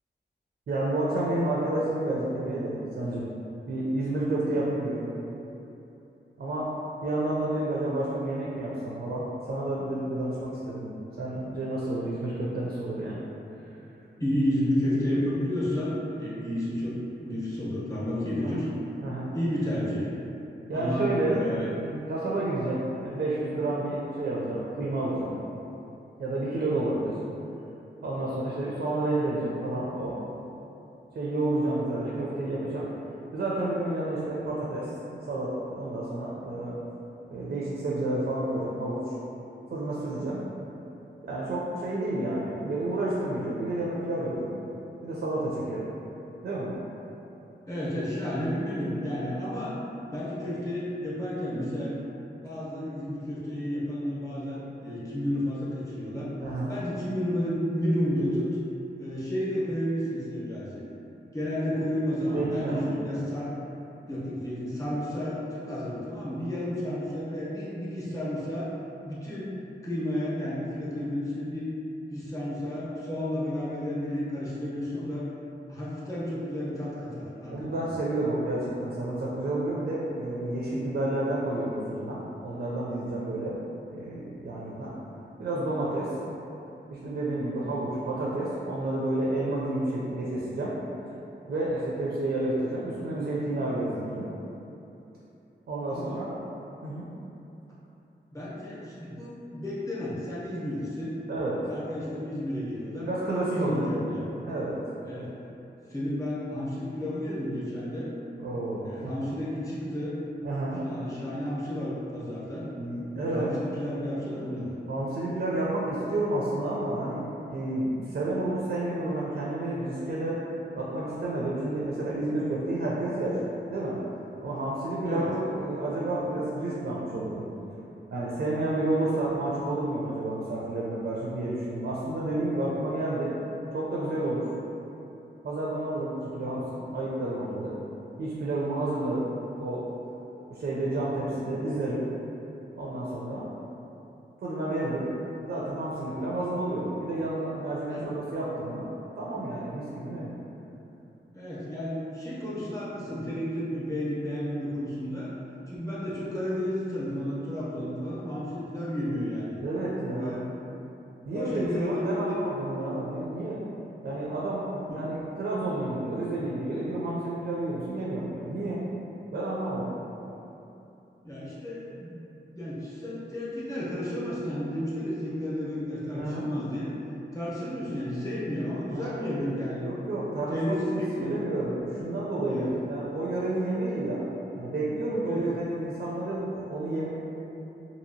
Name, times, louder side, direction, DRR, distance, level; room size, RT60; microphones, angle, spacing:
voice 1, 0.7-3.2 3.7-5.1 6.4-6.7 7.0-13.2 18.4-18.7 19.0-19.3 20.7-25.3 26.2-27.1 28.0-30.5 31.1-32.9 33.3-36.8 37.3-39.1 39.7-40.4 41.2-44.6 45.0-45.8 46.4-46.8 56.4-56.7 62.3-63.0 77.5-84.9 85.4-86.1 86.9-90.7 91.5-94.3 95.7-96.3 96.8-97.1 101.3-101.6 103.0-104.1 104.5-104.8 108.4-109.1 110.4-110.8 112.8-113.5 114.9-120.4 120.7-123.4 123.7-124.0 124.4-127.4 128.1-133.3 133.7-134.5 135.4-137.7 138.2-139.3 139.6-139.9 140.5-142.1 142.8-143.5 144.4-145.1 145.4-148.9 149.2-150.3 159.6-160.4 161.3-163.6 164.0-168.9 169.3-169.9 176.2-176.5 178.9-179.2 179.8-184.2 184.5-187.1, right 2 dB, 65° right, -6 dB, 0.4 m, -30 dB
voice 2, 14.2-18.7 19.3-20.1 20.7-21.7 47.7-49.7 50.1-52.0 52.4-56.3 56.7-58.5 59.0-60.8 61.3-63.5 64.1-68.7 69.0-69.5 69.8-71.7 72.1-75.2 75.7-78.0 95.9-96.2 98.3-101.1 101.7-103.1 103.4-104.3 105.0-105.3 105.9-108.1 108.8-110.2 110.8-112.7 113.2-114.7 125.0-125.3 147.9-148.1 151.3-155.3 155.7-159.6 160.1-160.8 161.3-162.4 164.9-165.0 171.2-172.2 172.5-176.9 177.3-179.9 180.5-181.3 182.5-182.7 185.2-185.5, equal, 15° left, -9 dB, 0.7 m, -31 dB
2.8 x 2.7 x 2.7 m, 2.9 s
wide cardioid pair, 150°, 19 cm